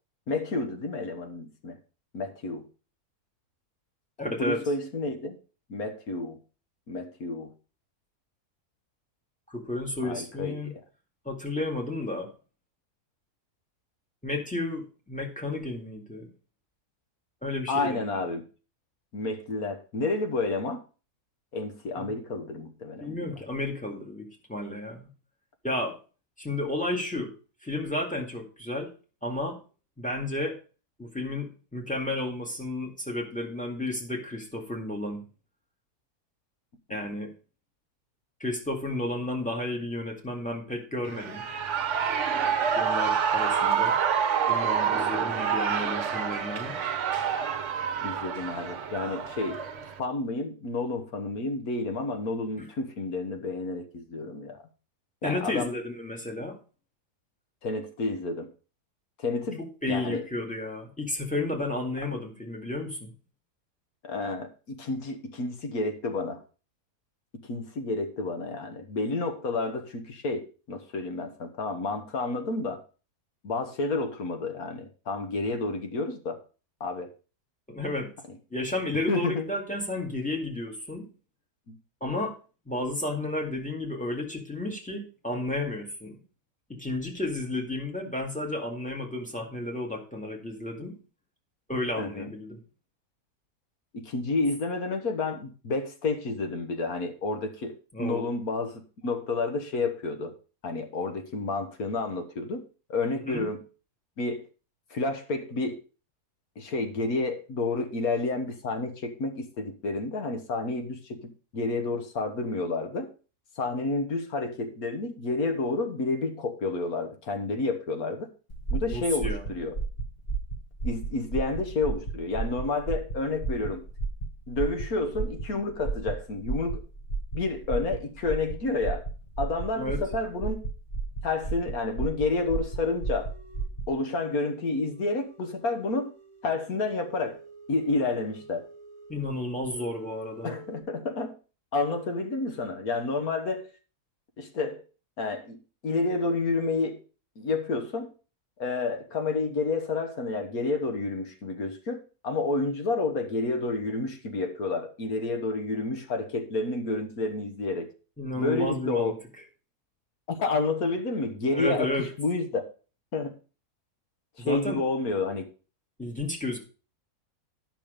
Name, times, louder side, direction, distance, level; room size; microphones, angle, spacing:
voice 1, 0.3-1.8 2.1-2.7 4.2-5.4 5.7-6.4 6.9-7.5 10.0-10.6 17.7-18.4 19.1-20.8 21.5-23.3 48.0-49.6 50.0-54.6 55.2-55.7 57.6-58.5 59.2-59.6 59.9-60.3 64.0-66.4 67.5-72.8 73.4-76.4 76.8-77.1 79.0-79.5 81.7-81.8 92.0-92.3 93.9-100.3 100.6-102.6 102.9-103.6 104.2-104.5 104.9-105.8 106.6-113.1 113.6-118.3 118.7-119.8 120.8-123.8 124.5-126.8 127.3-129.1 129.4-130.7 131.2-133.3 133.9-136.1 136.4-137.4 137.7-138.7 140.4-141.3 141.7-143.7 144.4-144.8 145.2-147.0 147.4-148.1 148.6-157.9 158.4-159.2 160.3-162.6 163.1-163.3 164.4-165.4, left 3 dB, 65° left, 1.8 m, -30 dB
voice 2, 4.2-4.6 9.5-10.7 11.3-12.3 14.2-16.3 17.4-18.2 22.0-22.1 23.0-25.1 25.6-25.9 26.4-27.3 27.6-28.9 29.2-29.6 30.0-30.6 31.0-35.3 36.9-37.3 38.4-41.5 42.8-44.0 44.5-46.8 52.6-52.7 55.2-56.6 59.6-63.1 77.7-78.1 78.5-81.1 82.0-82.3 82.7-86.2 86.7-91.0 91.7-92.6 97.9-98.2 103.3-103.4 118.9-119.5 129.7-130.0 139.1-140.5 158.2-159.1 161.5-162.1 164.4-164.8 166.0-166.6, left 2 dB, 5° left, 2.1 m, -32 dB
Shout / Cheering, 41.0-50.0, right 7 dB, 55° right, 1.1 m, -27 dB
sound 1, 118.5-133.9, right 3 dB, 35° left, 1.5 m, -33 dB
sound 2, 132.2-133.7 134.0-139.4 139.7-140.8, right 3 dB, 30° right, 2.1 m, -50 dB
10.5 x 6.1 x 5.1 m
omnidirectional pair, 1.7 m